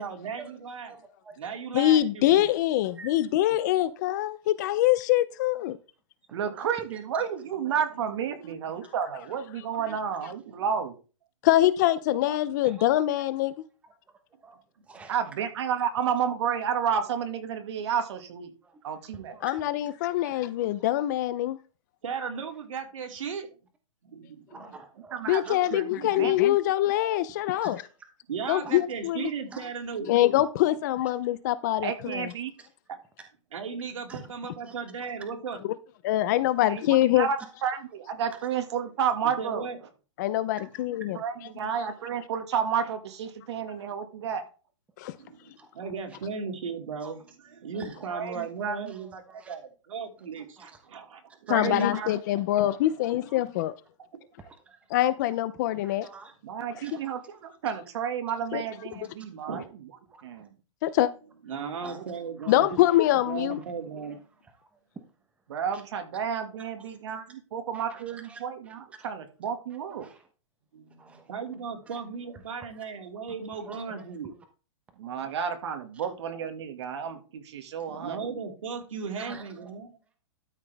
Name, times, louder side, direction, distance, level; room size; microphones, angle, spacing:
voice 1, 0.0-0.9 1.4-2.5 7.6-7.7 8.4-8.5 9.9-10.0 22.0-23.5 24.0-24.6 28.3-30.2 33.5-35.6 39.4-39.8 45.2-51.2 56.7-57.0 59.5-59.6 61.4-62.8 63.2-64.2 70.7-74.3 77.9-79.9, right 6 dB, 80° right, 2.6 m, -36 dB
voice 2, 0.9-1.6 3.0-3.1 6.4-6.5 12.6-12.8 13.8-14.6 14.9-15.2 18.6-18.8 19.1-19.5 20.2-20.3 24.5-25.6 27.6-27.9 28.6-28.7 29.5-29.6 31.4-31.5 32.6-32.7 34.1-34.2 34.6-34.8 38.3-38.4 40.6-40.8 45.2-45.3 45.6-46.2 47.0-47.1 47.7-48.1 48.9-49.6 50.4-50.8 51.9-53.4 54.5-54.8 55.6-56.3 56.8-57.1 57.7-57.8 58.9-59.0 59.4-59.6 60.1-60.2 61.5-63.6 64.4-64.8 65.7-65.8 66.6-67.0 67.7-69.1 69.9-70.3 71.0-71.4 71.9-72.0 72.6-72.9 73.3-74.4 75.2-75.3 79.2-79.7, right 4 dB, 10° right, 1.0 m, -49 dB
voice 3, 1.7-5.8 11.4-13.5 19.4-21.6 25.3-27.8 28.5-29.3 30.1-32.3 36.0-37.3 40.2-41.2 45.0-45.2 51.5-53.7 54.9-56.1 58.5-58.6 60.8-61.1 62.5-63.6, left 14 dB, 35° left, 0.6 m, -24 dB
voice 4, 6.3-10.9 15.1-18.5 18.8-19.5 25.1-26.4 31.8-32.5 36.7-36.8 37.2-39.6 41.1-44.5 48.1-48.9 51.4-52.2 56.4-59.6 60.2-60.5 61.9-62.0 65.5-70.1 75.0-78.3, right 7 dB, 55° right, 1.9 m, -31 dB
12.5 x 6.0 x 3.5 m
hypercardioid pair, 160°, 16 cm